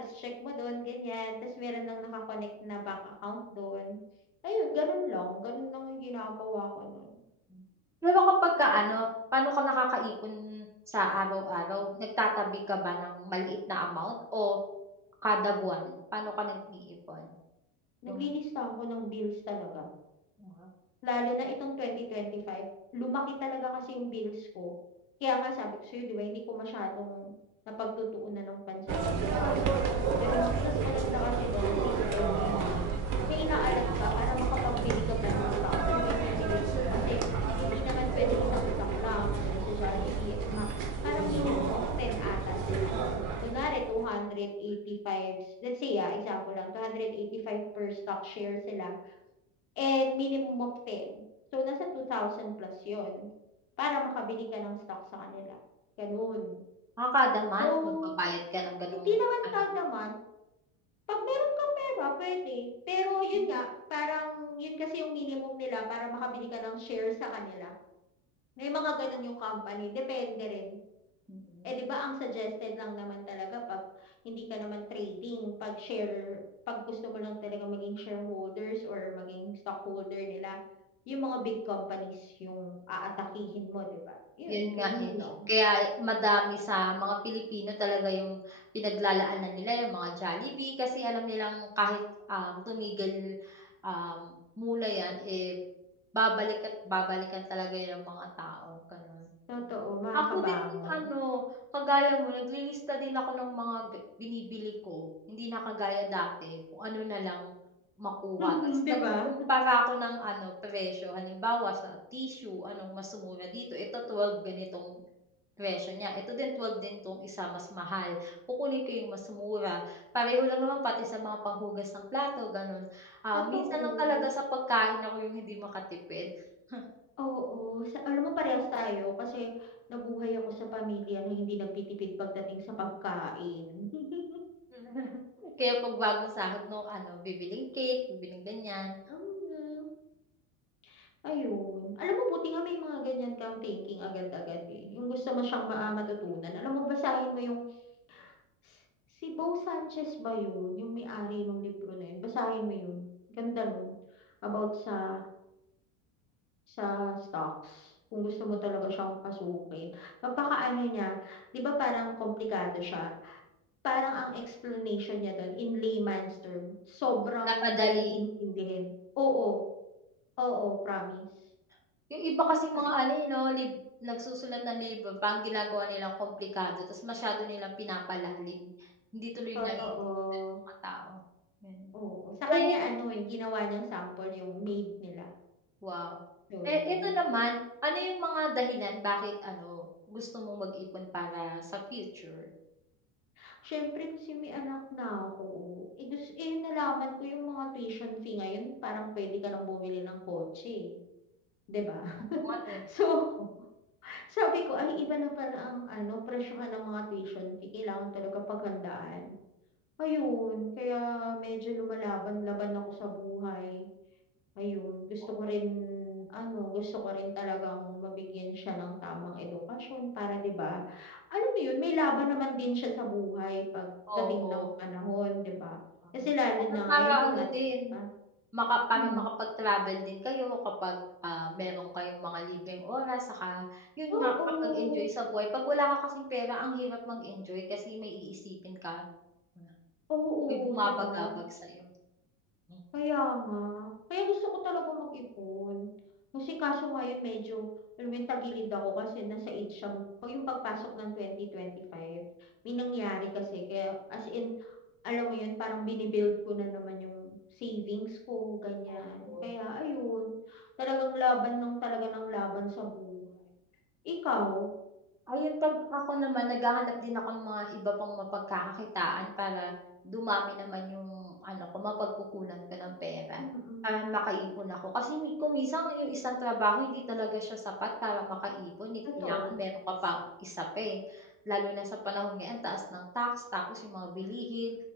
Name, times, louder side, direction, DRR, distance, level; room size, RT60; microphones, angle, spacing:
voice 1, 0.0-4.0 4.4-7.1 18.0-19.9 21.0-22.7 22.9-24.7 25.2-27.3 27.8-29.6 30.2-40.7 41.0-42.9 43.4-49.1 49.8-51.2 51.5-53.3 53.8-55.6 56.0-56.6 57.6-58.1 58.9-60.1 61.1-67.7 68.6-70.8 71.6-80.6 81.1-85.5 99.5-101.1 108.4-109.3 123.3-124.2 127.2-134.4 139.1-139.9 140.8-147.6 148.1-148.3 148.6-148.8 149.2-153.1 153.4-153.9 154.4-155.3 156.7-163.4 163.8-169.6 170.4-171.2 179.5-180.6 181.9-185.3 186.5-187.1 193.4-201.0 201.7-203.5 204.0-209.3 210.0-213.9 214.6-225.8 226.1-227.5 227.9-228.1 228.9-229.2 234.1-235.0 240.1-241.4 242.9-245.9 246.3-247.7 248.0-254.8 255.0-263.4 264.0-264.7 273.4-273.9 279.0-279.5, left 2 dB, 85° left, 2 dB, 1.2 m, -34 dB
voice 2, 8.0-14.6 15.2-17.3 18.1-18.3 20.4-20.7 57.0-57.7 58.2-59.1 63.3-63.6 71.3-71.7 83.0-83.1 84.5-85.1 85.5-92.0 92.3-95.6 96.1-96.5 96.8-99.3 100.1-101.4 101.7-103.9 104.2-107.5 108.0-108.5 108.9-115.0 115.6-125.8 126.1-126.3 126.7-126.9 134.7-139.0 154.5-154.6 167.4-168.1 172.1-179.9 180.8-181.2 181.6-181.9 182.5-182.8 185.8-186.2 186.6-192.5 202.3-202.8 224.1-224.7 226.0-226.1 226.9-228.0 228.5-229.2 229.6-234.4 234.6-239.0 239.6-239.7 240.5-241.3 241.6-241.9 242.7-242.8 258.9-259.0 259.3-259.5 265.3-269.7 270.0-273.4 273.8-279.7 280.0-284.8, equal, 5° right, -1 dB, 0.8 m, -32 dB
sound 1, 28.9-44.0, right 5 dB, 45° right, 0.8 m, -31 dB
6.4 x 2.3 x 3.3 m, 0.89 s
supercardioid pair, 110°, 43 cm